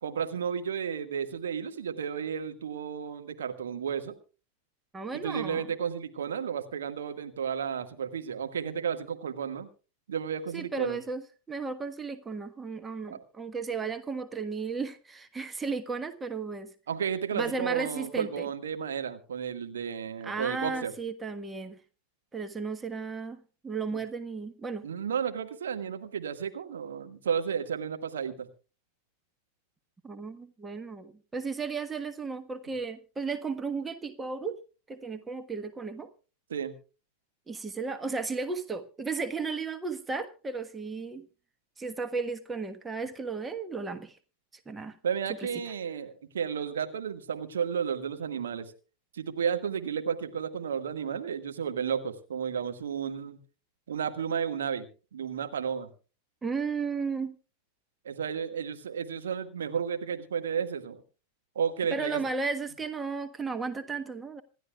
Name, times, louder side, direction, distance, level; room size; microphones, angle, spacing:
voice 1, 0.0-4.2 5.1-9.7 10.1-11.0 13.1-13.2 16.9-20.9 23.9-24.0 24.8-28.5 36.5-36.7 45.0-48.7 49.1-53.4 53.9-54.9 55.1-55.9 58.1-61.0 61.6-62.2, right 7 dB, 65° right, 1.8 m, -32 dB
voice 2, 4.9-5.7 10.5-11.2 11.5-16.7 17.3-18.5 20.2-21.8 22.3-24.9 30.0-34.6 34.9-36.1 37.5-41.3 41.8-44.2 44.7-45.0 56.4-57.4 61.9-64.4, right 4 dB, 15° right, 1.3 m, -34 dB
27.0 x 12.0 x 2.4 m
figure-of-eight pair, 90°, 0 cm